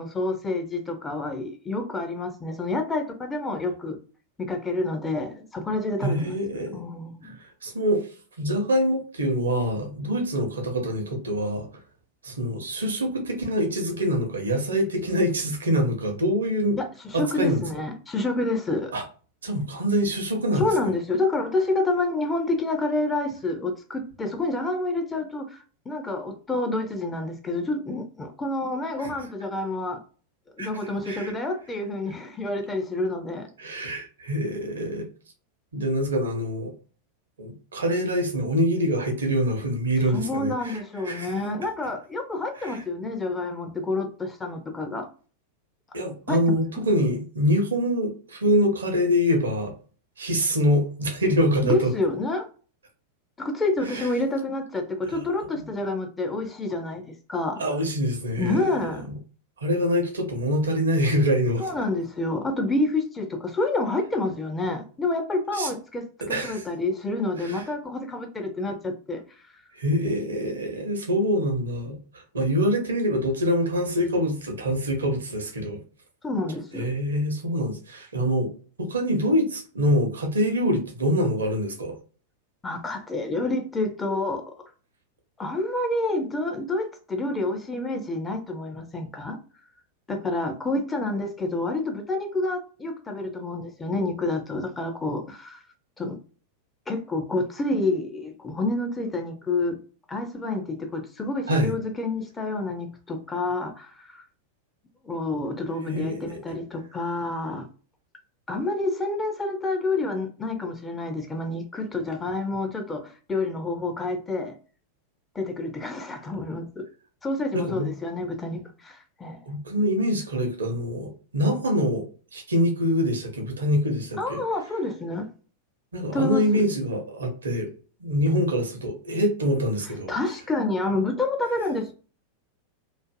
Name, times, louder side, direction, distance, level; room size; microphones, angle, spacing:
voice 1, 0.0-4.0 4.4-6.4 6.7-7.4 16.8-18.9 20.6-30.0 30.6-33.5 40.1-45.1 46.3-46.6 51.6-52.5 53.4-57.6 58.4-59.1 61.6-69.2 76.2-76.9 82.6-84.5 85.4-89.4 90.1-95.6 96.0-96.2 96.9-99.8 100.1-104.2 105.0-107.7 108.5-114.5 115.3-116.9 117.2-119.4 124.2-125.3 126.1-126.6 130.1-131.9, left 2 dB, 15° left, 0.5 m, -28 dB
voice 2, 6.0-6.9 7.2-7.3 7.6-8.1 8.4-11.7 12.2-16.8 17.1-17.6 18.9-19.0 19.4-20.7 29.0-29.1 30.6-30.7 31.0-31.3 33.6-35.1 35.7-36.7 37.4-41.4 42.6-42.8 45.9-49.7 50.2-51.9 53.9-54.1 55.1-55.2 55.6-55.7 57.6-58.6 59.6-61.7 65.5-65.7 66.2-66.6 67.4-67.6 69.8-72.0 72.3-75.8 76.7-78.5 78.8-81.9 101.5-101.7 105.9-106.4 117.5-117.9 119.5-122.0 122.3-124.4 125.9-127.7 128.0-130.1, equal, 70° right, 0.7 m, -25 dB
2.5 x 2.4 x 2.2 m
figure-of-eight pair, 90°, 0 cm